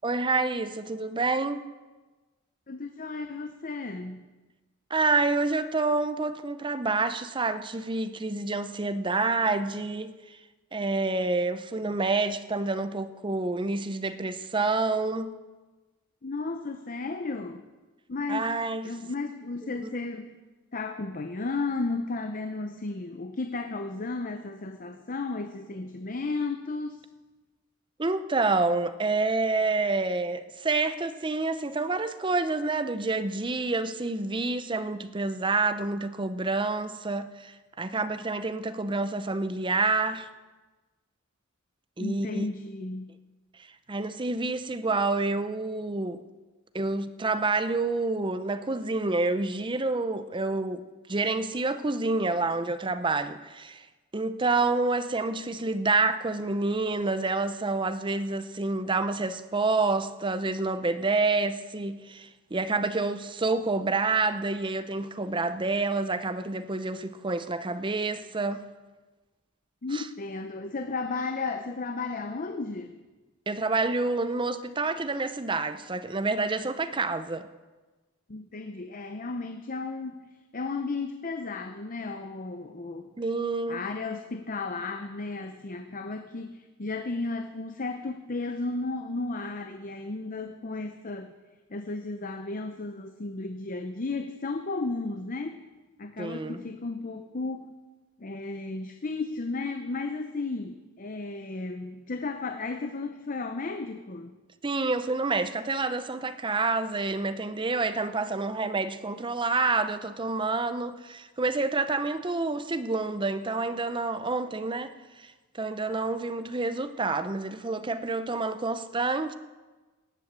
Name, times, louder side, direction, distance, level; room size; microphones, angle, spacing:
voice 1, 0.0-1.6 4.9-10.4 10.7-15.3 18.3-18.9 19.8-19.9 28.0-40.3 42.0-42.5 43.9-46.2 46.7-50.8 51.1-53.9 54.1-68.6 69.9-70.0 73.5-77.5 83.2-83.8 96.2-96.6 104.6-119.3, right 3 dB, 25° right, 0.7 m, -28 dB
voice 2, 2.7-4.2 16.2-17.6 18.1-18.5 18.8-20.4 20.7-27.0 42.0-43.1 69.8-73.0 78.3-80.2 80.5-83.1 83.7-91.3 91.7-95.6 96.0-97.7 98.2-104.4, left 3 dB, 40° left, 0.7 m, -34 dB
18.5 x 8.0 x 7.5 m
head